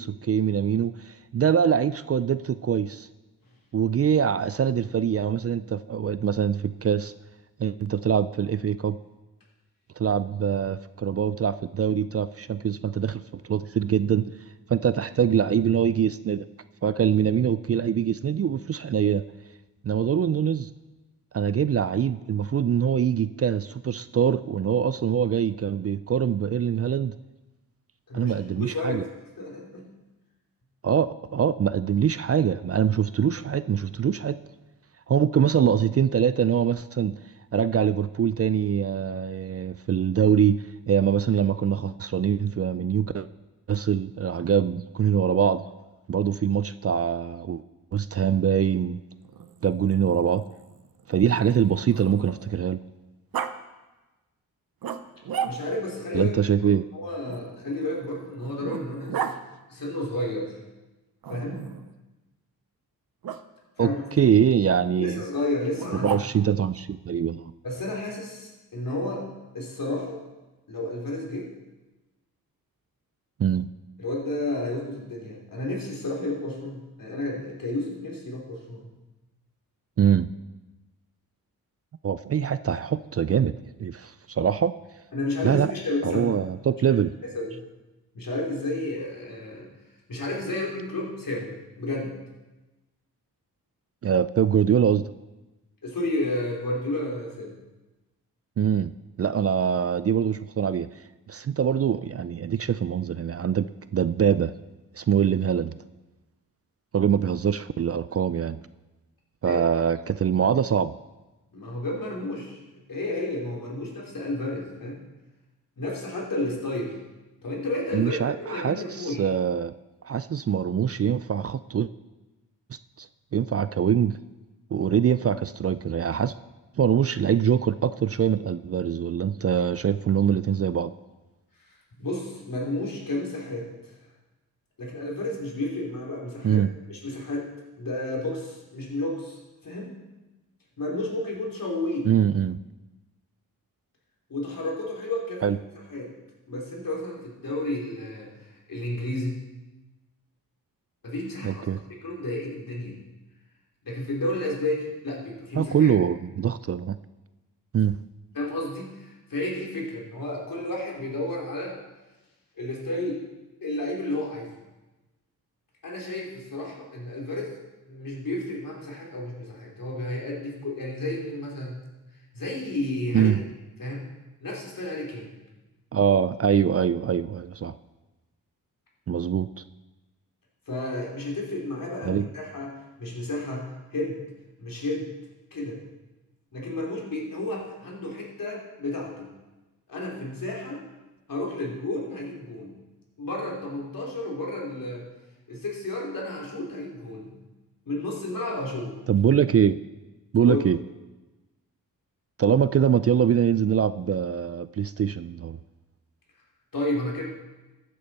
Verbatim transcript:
سوكي مينامينو، ده بقى لعيب سكواد ديبث كويس وجه ع- سند الفريق. يعني مثلا انت في اوقات مثلا في الكاس انت بتلعب في الاف اي كاب، بتلعب آه، في الكاراباو، بتلعب في الدوري، بتلعب في الشامبيونز، فانت داخل في بطولات كتير جدا، فانت هتحتاج لعيب ان هو يجي يسندك. فكان مينامينو اوكي لعيب يجي يسندي وبفلوس حنينه. انما داروين نونيز انا جايب لعيب المفروض ان هو يجي كسوبر ستار، وان هو اصلا هو جاي كان بيقارن بايرلينج هالاند، انا ما مش قدمليش مش حاجه. كويس. اه اه ما قدمليش حاجه، ما انا ما شفتلوش في حياتي، ما شفتلوش حتى. هو ممكن مثلا لقطتين ثلاثه ان هو مثلا رجع ليفربول تاني آه، في الدوري، آه، ما مثلا لما كنا خسرانين في من نيوكاسل آه، جاب جونين ورا بعض. برضه في الماتش بتاع ويست هام باين جاب جونين ورا بعض. فدي الحاجات البسيطه اللي ممكن افتكرها له. مش عارف، بس خلي ولا انت بالك شايف برضه ان ايه؟ هو خلي بالك برضه ان هو داروين نونيز سنه صغير، فاهم؟ فاهم قصدي؟ اوكي لسه يعني صغير لسه. اربعة وعشرين تلاتة وعشرين تقريبا اه. بس انا حاسس ان هو الصراحه لو الفاريز جه أمم. الواد ده هيظبط الدنيا. انا نفسي الصراحه يروح برشلونه، يعني انا كيوسف نفسي يروح برشلونه. أمم. هو في اي حته هيحط جامد يعني بصراحه. انا مش عارف لا ازاي مش لا هيكسبها، هو توب مش عارف ازاي ليفل. هيسيبها، مش عارف ازاي آه، مش عارف ازاي يورجن كلوب سابه بجد. آه، بيب جوارديولا قصدي. سوري، آه، جوارديولا سابه. امم لا انا دي برضو مش مقتنع بيها. بس انت برضو يعني اديك شايف المنظر هنا عندك دبابه اسمه ايرلينج هالاند، راجل ما بيهزرش في الارقام يعني. ايوه، فكانت المعادله صعبه. ما هو جاب مرموش، هي هي ما هو مرموش نفس الفاريز، فاهم؟ نفس حتى الستايل. طب انت بقيت مش الفاريز عارف، بدل ما تجيب حاسس مرموش. آه، حاسس مرموش ينفع خط وسط، ينفع كوينج، واوريدي ينفع كسترايكر. يعني حاسس مرموش لعيب جوكر اكتر شويه من الفاريز، ولا انت شايف ان هما الاتنين زي بعض؟ بص، مرموش كمساحات، لكن الفاريز مش بيفرق معاه بقى مساحات امم مش مساحات، ده بوكس مش بلوكس، فاهم؟ مرموش ممكن يكون شويط امم وتحركاته حلوه تكفيك حلو. مساحات، بس انت مثلا في الدوري ال- الانجليزي مفيش مساحات اوكي. اصلا، بيكونوا مضايقين الدنيا. لكن في الدوري الاسباني لا، بيبقى فيه اه مساحات. كله ضغط. امم فاهم قصدي؟ فهي دي الفكره، ان هو كل واحد بيدور على الستايل، اللعيب اللي هو عايزه. انا شايف الصراحه ان الفاريز مش بيفرق معاه مساحات او مش مساحات، هو هيأدي في كل، يعني زي مين مثلا؟ زي هاري امم كين، فاهم؟ نفس ستايل هاري كين. اه ايوه ايوه ايوه ايوه صح. مظبوط. فمش هتفرق معاه بقى هاري. مساحه مش مساحه، هيد مش هيد كده. لكن مرموش بي... هو عنده حته بتاعته، انا في مساحه هروح للجون هجيب جون، بره ال تمنتاشر وبره ال ستة يارد انا هشوط هجيب جون، من نص الملعب هشوط. طب بقول لك ايه بقول لك قول. ايه طالما كده ما يلا بينا ننزل نلعب آه، بلاي ستيشن النهارده. طيب انا كده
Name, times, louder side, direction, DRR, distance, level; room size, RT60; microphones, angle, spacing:
voice 1, 0.0-3.1 3.7-7.1 7.6-9.0 10.0-14.2 14.7-16.5 16.8-19.2 19.8-20.7 21.3-27.1 28.1-29.0 30.8-34.4 35.1-37.2 37.5-40.6 40.9-43.3 43.7-45.6 46.1-47.6 47.9-49.0 49.6-50.4 51.1-52.8 56.1-56.9 63.8-65.2 65.9-67.5 73.4-73.7 80.0-80.3 82.0-83.5 83.8-84.7 85.4-85.7 86.0-87.1 94.0-95.1 98.6-98.9 99.2-100.9 101.3-104.5 104.9-105.7 106.9-108.6 109.4-110.9 117.9-119.7 120.0-121.9 123.0-123.1 123.3-124.2 124.7-126.3 126.8-130.9 136.4-136.7 142.0-142.6 145.4-145.6 151.4-151.8 155.6-157.0 157.7-158.0 173.1-173.4 175.9-177.7 179.1-179.5 182.0-182.3 199.1-199.8 200.3-200.8 202.4-205.6, right 8 dB, 40° right, 15 dB, 0.4 m, -23 dB
voice 2, 28.1-29.1 29.4-29.8 55.4-56.3 56.6-59.3 59.7-60.5 61.3-61.6 63.8-64.0 64.9-66.1 67.6-69.3 69.5-70.2 70.7-71.5 74.0-78.9 85.1-86.3 87.3-87.6 88.1-89.7 90.1-92.1 95.8-97.5 109.4-109.6 111.5-115.0 115.8-117.0 117.4-119.2 132.0-134.0 134.8-136.6 136.9-137.5 137.8-139.9 140.8-142.1 144.3-145.6 145.9-146.1 146.5-149.4 151.0-153.0 153.9-155.9 158.4-161.8 162.6-163.2 163.6-164.6 165.8-167.5 167.9-171.8 172.3-173.3 173.8-174.1 174.4-175.3 180.7-184.2 184.6-185.1 185.5-185.8 186.5-189.3 189.9-190.8 191.3-192.7 193.2-195.0 195.5-197.4 197.9-198.9 200.4-200.6 206.7-207.2, left 1 dB, 65° left, -2 dB, 3.4 m, -31 dB
Growling, 49.2-52.6 53.3-53.5 54.8-55.9 57.3-59.4 61.2-61.9 63.2-63.4 65.8-66.6, right 8 dB, 70° right, 0.7 m, -35 dB
14.5 x 8.5 x 4.3 m, 1.1 s
cardioid pair, 60°, 37 cm